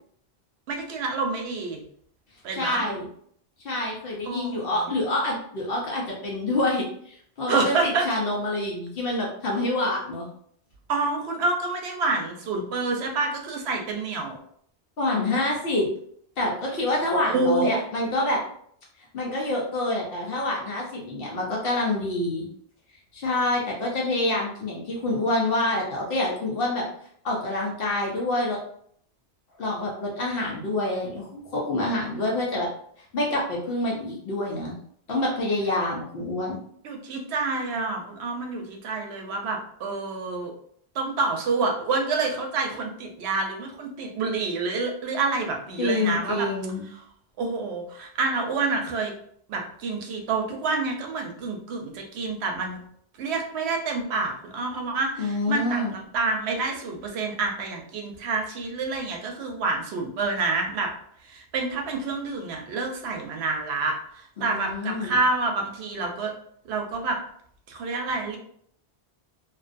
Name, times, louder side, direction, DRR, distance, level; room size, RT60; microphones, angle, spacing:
voice 1, 0.7-1.8 2.4-2.8 4.3-4.9 7.5-8.1 10.9-14.4 17.3-17.8 36.8-40.5 40.9-46.5 47.4-49.1 49.5-52.8 53.2-60.9 61.2-66.3 66.7-67.2 67.7-68.4, right 3 dB, 75° right, 2 dB, 0.8 m, -28 dB
voice 2, 2.5-3.0 3.6-10.3 15.0-15.9 16.4-18.4 19.1-22.5 23.1-26.9 27.2-28.6 29.6-32.7 33.1-34.8 35.1-36.6 45.8-46.9 55.2-55.9 64.4-65.2, left 2 dB, 60° left, -3 dB, 0.8 m, -27 dB
2.4 x 2.2 x 2.4 m, 0.64 s
omnidirectional pair, 1.1 m